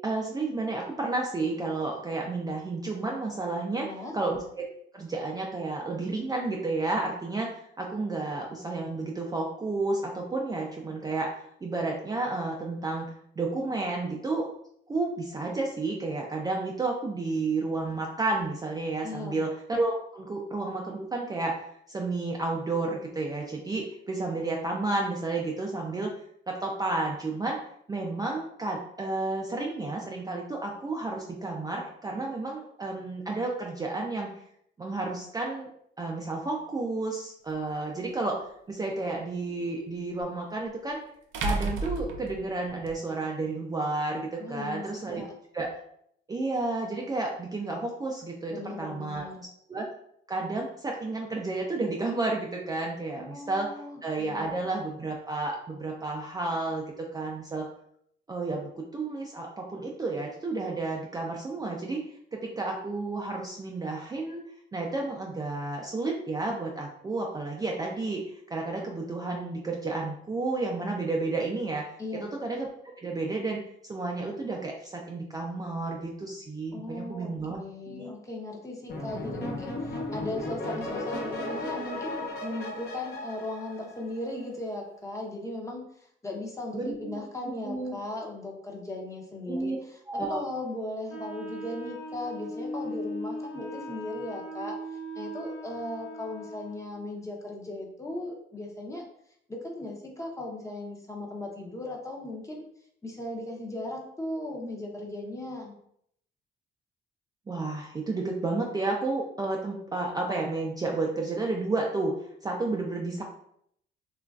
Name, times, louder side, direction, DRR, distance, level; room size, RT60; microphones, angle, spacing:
voice 1, 0.0-3.9 4.1-4.7 4.9-13.1 13.4-14.5 14.9-21.5 21.9-26.1 26.5-27.6 27.9-34.3 34.8-35.7 36.0-38.4 38.7-41.0 41.4-45.2 45.5-45.7 46.3-49.3 49.7-49.9 50.3-53.7 54.0-57.7 58.3-62.0 62.3-64.4 64.7-68.2 68.5-71.8 72.2-77.6 77.9-78.1 86.7-87.2 87.6-88.0 89.5-89.8 90.1-90.4 107.5-112.1 112.4-113.2, right 3 dB, 20° right, -1 dB, 0.4 m, -31 dB
voice 2, 3.7-4.1 19.0-19.4 44.4-44.9 45.1-45.3 48.5-49.5 53.2-54.5 72.0-72.3 76.7-99.0 99.5-102.6 103.0-105.8, left 1 dB, 15° left, 0 dB, 0.7 m, -37 dB
sound 1, 37.5-37.6 40.2-40.3 41.3-42.9, right 2 dB, 80° right, 0.5 m, -31 dB
sound 2, 78.9-84.3, left 2 dB, 55° left, 0.8 m, -35 dB
Wind instrument woodwind instrument, 91.1-96.9, equal, 70° left, 1.1 m, -39 dB
2.9 x 2.4 x 2.3 m, 0.70 s
cardioid pair, 90°, 20 cm